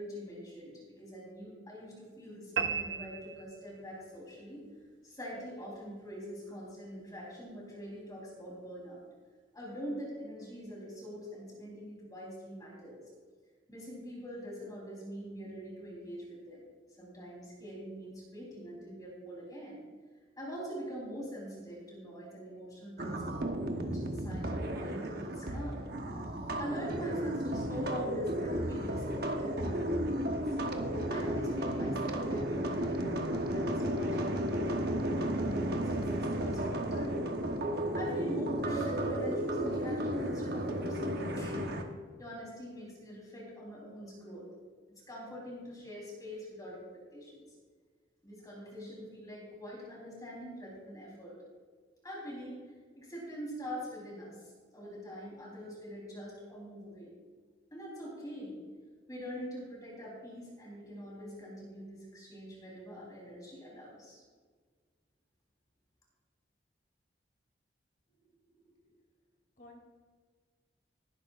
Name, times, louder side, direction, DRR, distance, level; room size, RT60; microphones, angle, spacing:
voice 1, 0.0-4.7 5.0-9.0 9.5-13.0 13.7-16.6 17.0-19.8 20.4-23.5 23.8-25.9 26.6-30.3 31.1-34.8 35.0-37.3 37.9-41.7 42.2-44.5 44.9-46.8 47.1-47.4 48.2-51.4 52.0-52.7 53.0-57.1 57.7-58.5 59.1-64.2, equal, 20° left, -4 dB, 3.8 m, -44 dB
sound 1, 2.6-4.1, right 6 dB, 80° right, 0.7 m, -35 dB
sound 2, 23.0-41.8, right 1 dB, 55° right, 1.1 m, -33 dB
voice 2, 68.2-68.7 69.6-69.8, left 1 dB, 50° left, 0 dB, 2.9 m, -57 dB
18.5 x 10.5 x 2.5 m, 1.5 s
head